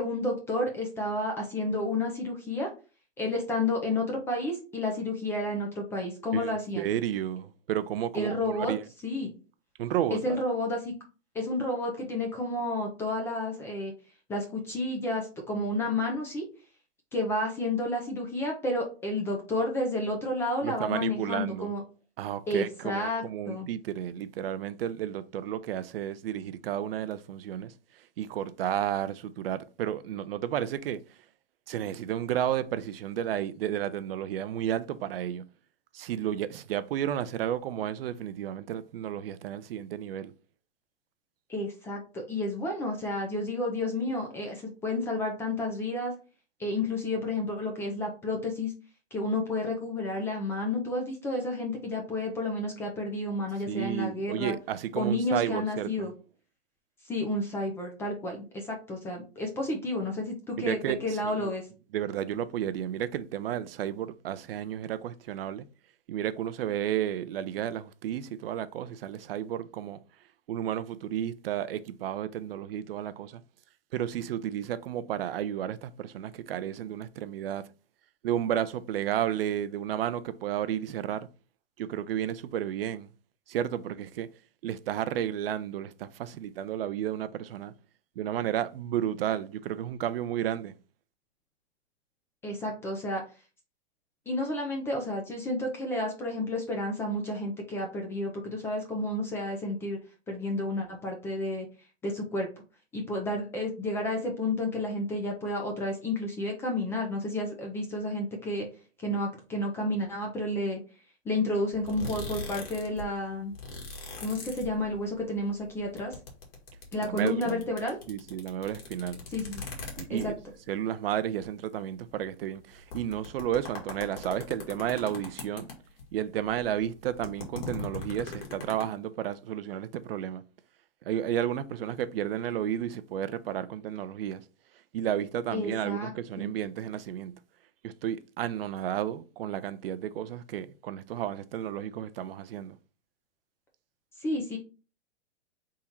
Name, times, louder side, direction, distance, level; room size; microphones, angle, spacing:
voice 1, 0.0-2.7 3.2-6.9 8.1-8.7 9.0-9.3 10.2-10.9 11.3-13.9 14.3-16.4 17.1-21.8 22.5-23.7 41.5-46.1 46.6-48.7 49.1-54.5 55.0-56.1 57.1-61.7 92.4-93.2 94.3-100.0 100.3-101.7 102.0-102.5 102.9-108.7 109.0-110.8 111.3-113.5 114.2-116.1 116.9-118.0 119.3-119.6 120.1-120.3 135.5-136.5 144.2-144.6, left 1 dB, 10° left, 0.4 m, -31 dB
voice 2, 6.3-8.9 9.8-10.4 20.6-21.7 22.2-31.0 31.7-35.5 35.9-40.3 53.7-56.1 60.6-61.5 61.9-65.7 66.1-70.0 70.5-73.4 73.9-77.7 78.2-81.3 81.8-83.1 83.5-84.3 84.6-87.7 88.2-90.7 117.0-117.6 118.1-119.2 120.0-120.4 120.7-125.7 126.1-130.4 131.0-134.4 134.9-137.3 137.8-142.8, right 10 dB, 60° right, 0.5 m, -32 dB
sound 1, 111.7-113.0 113.3-115.2 115.5-120.5 121.1-121.2 121.4-121.5 122.2-122.3 122.7-126.1 126.4-128.8, left 3 dB, 60° left, 1.8 m, -40 dB
3.6 x 2.8 x 4.3 m
hypercardioid pair, 135°, 34 cm